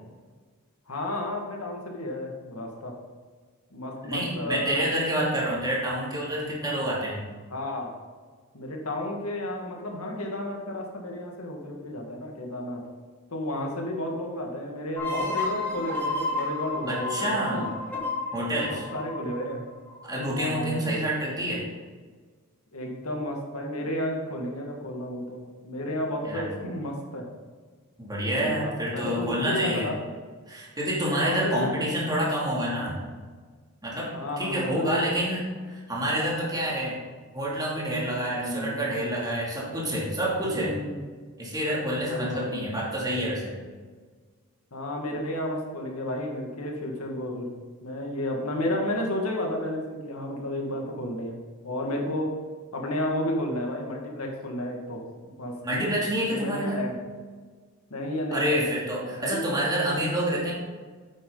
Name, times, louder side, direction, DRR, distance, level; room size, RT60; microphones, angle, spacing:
voice 1, 0.9-3.0 3.7-4.9 7.5-7.9 8.5-12.8 13.3-17.7 18.7-19.7 20.3-21.1 22.7-27.3 28.3-30.0 31.2-31.9 34.1-35.0 38.4-38.7 40.6-41.0 42.0-42.5 44.7-47.5 47.8-51.4 51.6-52.4 52.7-55.6 56.2-57.0 57.9-58.7 59.1-59.5, left 1 dB, 90° left, 1 dB, 1.8 m, -32 dB
voice 2, 4.1-7.3 16.9-17.7 18.3-18.8 20.0-21.7 26.2-26.5 28.0-29.9 30.5-33.0 33.8-37.0 37.3-40.7 41.4-43.5 55.6-56.8 58.3-60.5, right 1 dB, 20° right, -5 dB, 2.7 m, -28 dB
sound 1, 15.0-20.4, left 2 dB, 10° left, 2.7 m, -32 dB
9.1 x 8.5 x 3.9 m, 1.5 s
head